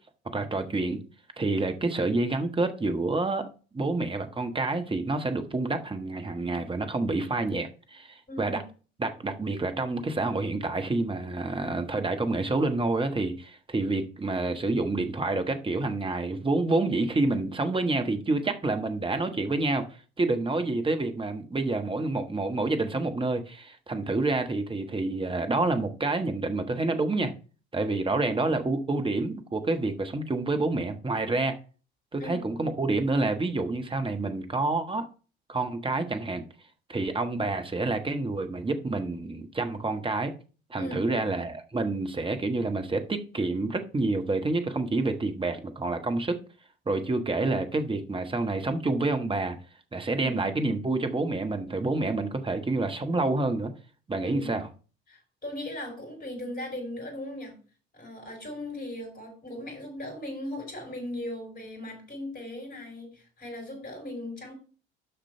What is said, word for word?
hoặc là trò chuyện, thì là cái sợi dây gắn kết giữa bố mẹ và con cái thì nó sẽ được vun đắp hàng ngày hàng ngày và nó không bị phai nhạt. Và đặc đặc đặc biệt là trong cái xã hội hiện tại, khi mà thời đại công nghệ số lên ngôi á, thì thì việc mà sử dụng điện thoại rồi các kiểu hàng ngày, vốn vốn dĩ khi mình sống với nhau thì chưa chắc là mình đã nói chuyện với nhau, chứ đừng nói gì tới việc mà bây giờ mỗi một mỗi mỗi gia đình sống một nơi. Thành thử ra thì thì thì à, đó là một cái nhận định mà tôi thấy nó đúng nha, tại vì rõ ràng đó là ưu, ưu điểm của cái việc là sống chung với bố mẹ. Ngoài ra tôi thấy cũng có một ưu điểm nữa là ví dụ như sau này mình có con cái chẳng hạn, thì ông bà sẽ là cái người mà giúp mình chăm con cái. Thành thử ra là mình sẽ kiểu như là mình sẽ tiết kiệm rất nhiều về, thứ nhất là không chỉ về tiền bạc mà còn là công sức, rồi chưa kể là cái việc mà sau này sống chung với ông bà là sẽ đem lại cái niềm vui cho bố mẹ mình, thì bố mẹ mình có thể kiểu như là sống lâu hơn nữa. Bà nghĩ như sao? Tôi nghĩ là cũng tùy từng gia đình nữa đúng không nhỉ? Ờ, ở chung thì có bố mẹ giúp đỡ mình, hỗ trợ mình nhiều về mặt kinh tế này, hay là giúp đỡ mình chăm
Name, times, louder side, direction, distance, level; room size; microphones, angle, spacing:
voice 1, 0.3-1.0 1.4-3.4 3.7-8.6 9.0-19.8 20.2-27.3 27.7-31.5 32.1-35.1 35.5-36.4 36.9-40.3 40.7-46.4 46.9-49.5 49.9-53.7 54.1-54.7, right 2 dB, 15° right, 1.3 m, -28 dB
voice 2, 8.3-8.6 32.2-32.4 40.8-41.2 50.2-50.4 54.2-54.6 55.1-57.5 57.9-64.5, left 1 dB, 30° left, 5.4 m, -38 dB
6.8 x 5.9 x 5.5 m
figure-of-eight pair, 55°, 30 cm